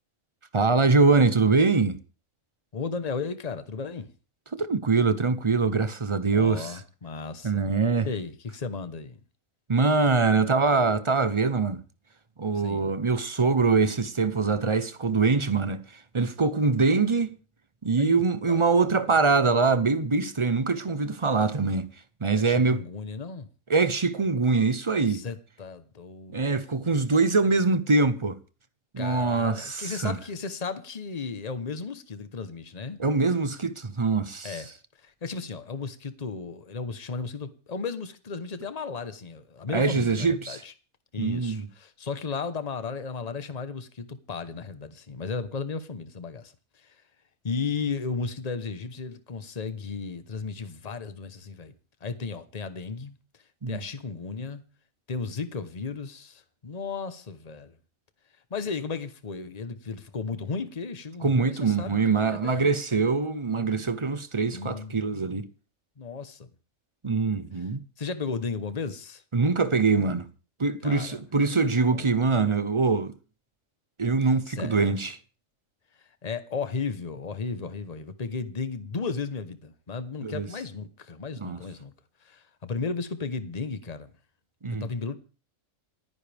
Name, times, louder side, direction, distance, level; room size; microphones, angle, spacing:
voice 1, 0.5-2.0 4.5-6.8 7.4-8.1 9.7-11.8 12.4-17.3 17.8-21.9 22.2-22.8 23.7-25.3 26.3-28.4 28.9-30.2 33.0-34.6 39.7-40.6 41.2-41.7 53.6-53.8 61.2-65.5 67.0-67.8 69.3-70.3 70.6-73.1 74.0-75.2 80.2-80.5 81.4-81.6 84.6-84.9, right 4 dB, 30° right, 0.7 m, -23 dB
voice 2, 2.7-4.1 6.3-7.7 8.0-9.2 12.6-12.9 18.0-18.6 22.3-23.5 25.1-26.5 26.8-27.1 29.0-33.0 34.4-34.7 35.0-40.7 41.1-47.0 47.4-51.7 52.0-53.1 53.7-54.6 55.1-57.8 58.5-62.7 64.5-65.2 66.0-66.5 68.0-69.2 70.8-71.2 71.9-72.1 74.2-74.9 76.0-81.9 82.2-84.1 84.7-85.2, left 4 dB, 30° left, 1.1 m, -35 dB
28.5 x 9.8 x 3.5 m
omnidirectional pair, 1.4 m